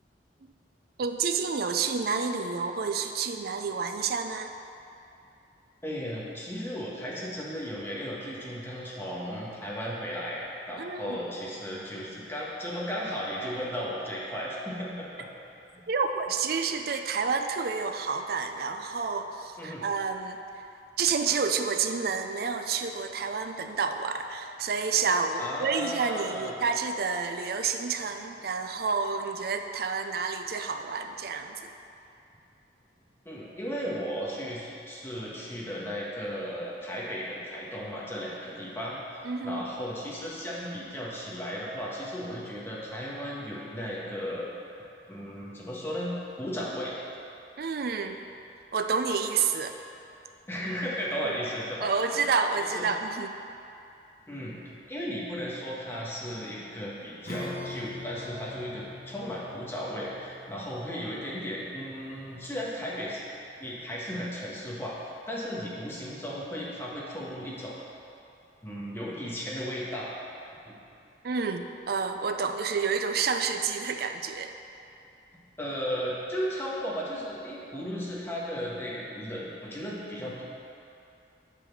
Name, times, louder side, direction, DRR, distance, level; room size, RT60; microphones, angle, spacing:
voice 1, 1.0-4.5 10.8-11.2 15.9-20.4 21.0-31.7 39.2-39.6 47.6-48.2 48.7-49.8 51.2-51.3 51.8-53.3 71.2-74.5, right 5 dB, 60° right, 6 dB, 0.4 m, -29 dB
voice 2, 5.8-15.3 19.6-19.8 25.4-26.5 33.2-44.5 45.1-47.0 50.5-52.3 52.6-52.9 54.3-54.6 54.9-63.2 63.6-67.8 68.6-70.1 70.6-70.7 75.6-80.4, equal, 15° left, -6 dB, 1.4 m, -35 dB
Acoustic guitar / Strum, 57.2-63.3, left 2 dB, 55° left, 1.5 m, -43 dB
8.7 x 4.1 x 7.0 m, 2.7 s
head